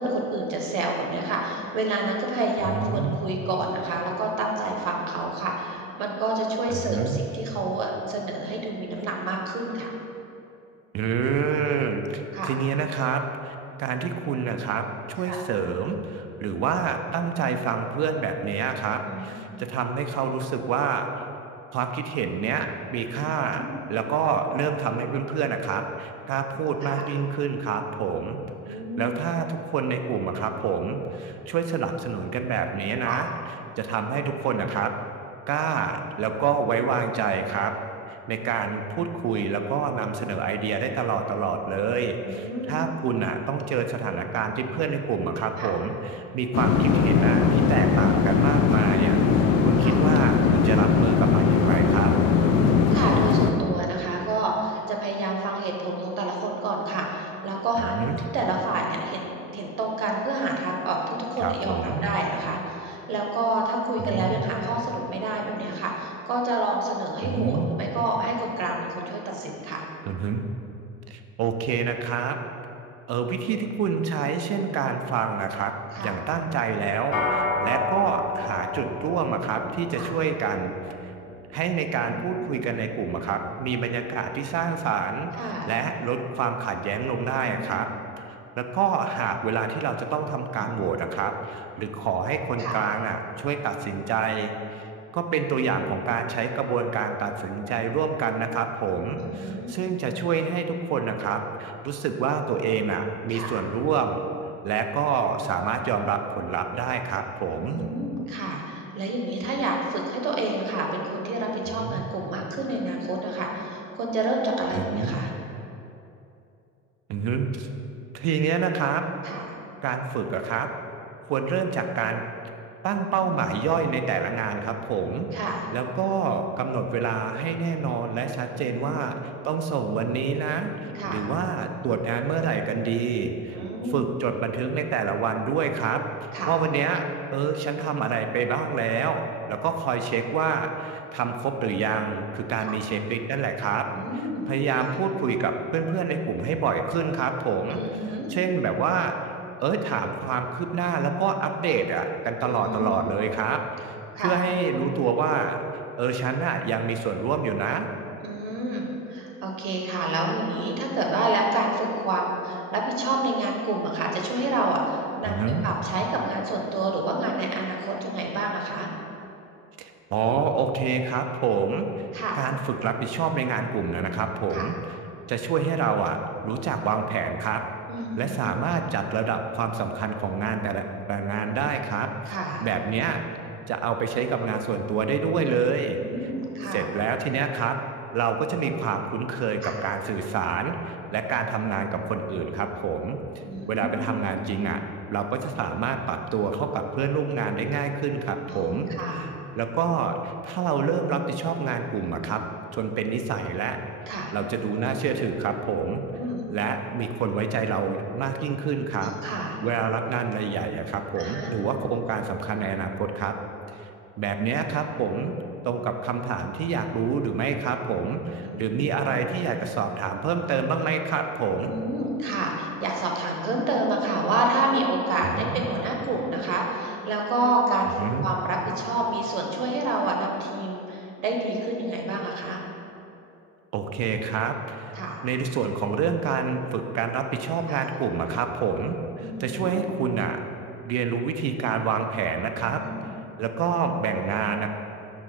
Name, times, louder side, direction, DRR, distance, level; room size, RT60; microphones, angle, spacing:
voice 1, 0.0-9.9 12.3-12.5 15.2-15.4 19.0-19.3 23.1-23.3 23.5-23.7 26.8-27.0 28.6-29.1 33.0-33.2 42.2-42.8 45.6-45.7 49.8-50.0 52.5-69.8 75.9-76.1 79.9-80.1 82.0-82.4 85.3-85.7 87.4-87.7 90.6-90.7 92.6-92.8 99.2-99.7 103.3-103.6 107.6-115.3 119.2-119.5 125.3-125.7 128.5-128.9 130.9-131.3 133.5-134.0 136.3-136.5 142.6-142.7 143.9-144.5 144.8-144.9 147.7-148.3 152.4-152.9 154.1-154.3 158.2-168.9 172.1-172.4 174.5-174.7 177.9-178.5 182.3-182.6 185.9-186.9 189.6-189.7 193.4-194.0 198.5-199.3 204.1-204.3 206.1-206.4 209.0-209.6 211.2-211.5 218.4-218.9 221.6-232.6 234.9-235.2 237.7-237.9 239.2-239.7 242.5-243.0, right 2 dB, 65° right, 1 dB, 0.9 m, -28 dB
voice 2, 2.6-3.2 6.7-7.2 10.9-21.3 21.7-23.6 23.9-33.3 33.8-34.9 35.5-37.7 38.1-52.1 57.9-58.2 61.4-62.1 64.0-64.4 67.2-67.7 70.1-70.5 71.1-72.4 73.1-80.8 81.0-81.1 81.5-87.9 88.2-88.3 88.6-94.8 95.1-104.2 104.6-107.9 111.8-112.0 114.7-115.2 117.1-117.7 118.1-119.0 119.8-120.7 121.3-122.2 122.8-125.3 125.7-133.6 133.9-136.0 136.5-137.1 137.3-143.9 144.5-147.8 148.3-155.6 156.0-157.9 165.3-165.6 169.8-172.1 172.3-174.8 175.3-176.2 176.4-177.6 178.2-180.8 181.1-183.2 183.7-186.0 186.7-187.8 188.1-194.8 195.1-198.9 199.6-202.4 202.7-203.8 204.3-206.1 206.5-209.1 209.6-213.3 213.7-213.9 214.2-215.3 215.7-221.7 225.2-225.6 228.0-228.3 233.7-234.9 235.2-240.4 240.8-242.8 243.4-244.7, right 7 dB, 40° right, 7 dB, 0.5 m, -27 dB
sound 1, 46.5-53.5, left 6 dB, 40° left, 0.5 m, -20 dB
sound 2, 77.1-86.6, left 2 dB, 70° left, 1.1 m, -34 dB
5.7 x 4.2 x 4.5 m, 2.8 s
figure-of-eight pair, 65°, 40 cm